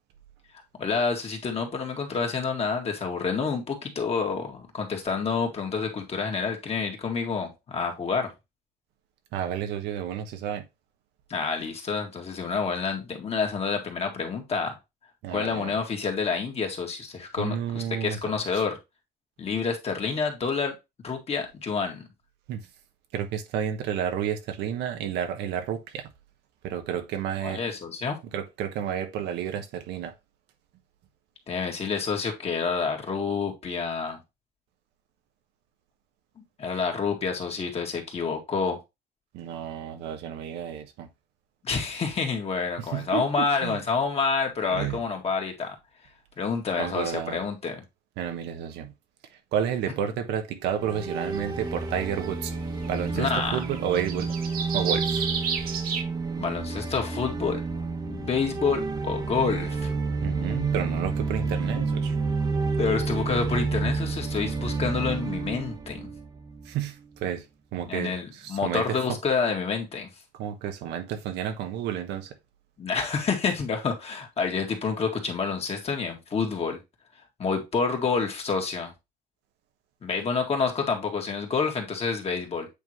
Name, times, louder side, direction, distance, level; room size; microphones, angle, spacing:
voice 1, 0.8-8.3 11.3-14.8 15.3-18.8 19.4-20.8 21.0-22.1 27.4-28.2 31.5-34.2 36.4-38.8 41.6-45.8 46.4-47.8 53.1-53.6 56.4-57.6 58.0-59.9 62.8-66.1 67.9-70.1 72.8-76.8 77.4-78.9 80.0-82.7, left 5 dB, 35° left, 1.9 m, -28 dB
voice 2, 9.3-10.6 15.2-15.8 17.4-18.2 18.5-18.6 22.5-22.6 23.1-26.1 26.6-27.6 28.3-30.1 39.3-41.1 42.8-43.8 44.7-45.0 46.8-47.4 48.2-48.9 49.5-52.5 52.9-54.3 54.7-55.3 60.2-62.2 66.7-67.4 67.7-69.0 70.4-72.3, right 9 dB, 85° right, 1.1 m, -31 dB
sound 1, 50.7-66.8, right 4 dB, 25° right, 1.1 m, -30 dB
sound 2, 51.3-51.4 52.5-52.6 52.8-56.0, right 6 dB, 60° right, 1.3 m, -31 dB
8.2 x 3.7 x 3.1 m
cardioid pair, 110°, 17 cm